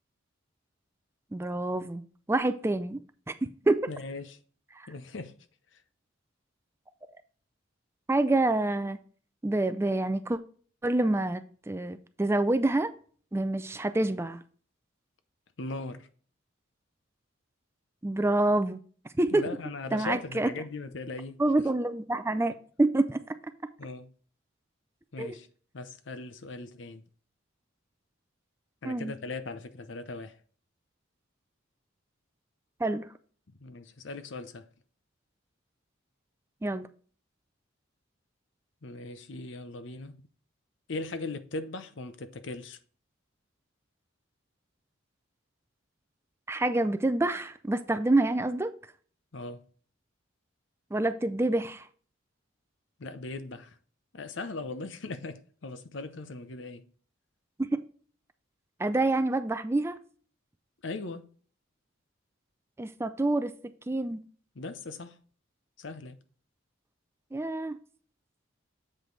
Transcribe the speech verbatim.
برافو. واحد تاني. ماشي. حاجة ب... ب... يعني كل كل ما ت... تزودها ب- مش هتشبع. النار. برافو. لا انا انت انا شاطر في الحاجات معاك دي، ما تقلقيش. قوة الامتحانات. اه. ماشي، هسأل سؤال تاني. انا كده مم. تلاتة على فكرة، تلاتة واحد. حلو. ماشي، هسألك سؤال سهل. يلا. ماشي يلا بينا. ايه الحاجة اللي بتذبح وما بتتاكلش؟ حاجة بتذبح بستخدمها يعني قصدك؟ اه. ولا بتتذبح؟ لا بيذبح. آه، سهلة والله. ما بسيطها لك اكتر من كده ايه. أداة يعني بذبح بيها. ايوه. الساطور، السكين. بس صح. سهلة. ياه.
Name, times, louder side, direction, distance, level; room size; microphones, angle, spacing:
voice 1, 1.3-2.0 2.3-3.0 3.3-3.9 4.8-4.9 8.1-9.0 9.4-10.4 10.8-12.9 13.3-14.4 18.0-18.8 19.2-19.5 19.9-20.5 21.4-23.2 25.2-25.3 28.8-29.1 32.8-33.1 36.6-36.9 46.5-48.7 50.9-51.9 57.6-57.8 58.8-60.0 62.8-63.5 63.9-64.2 67.3-67.8, right 2 dB, 10° right, 0.4 m, -27 dB
voice 2, 3.9-4.4 4.9-5.3 5.7-5.8 15.6-16.1 19.3-21.4 23.8-24.1 25.1-25.5 25.7-27.0 28.8-30.4 33.6-34.7 38.8-40.2 40.9-42.8 49.3-49.7 53.0-53.8 54.1-56.9 60.8-61.3 64.5-65.2 65.8-66.2, left 3 dB, 60° left, 0.7 m, -39 dB
7.6 x 5.0 x 3.9 m
head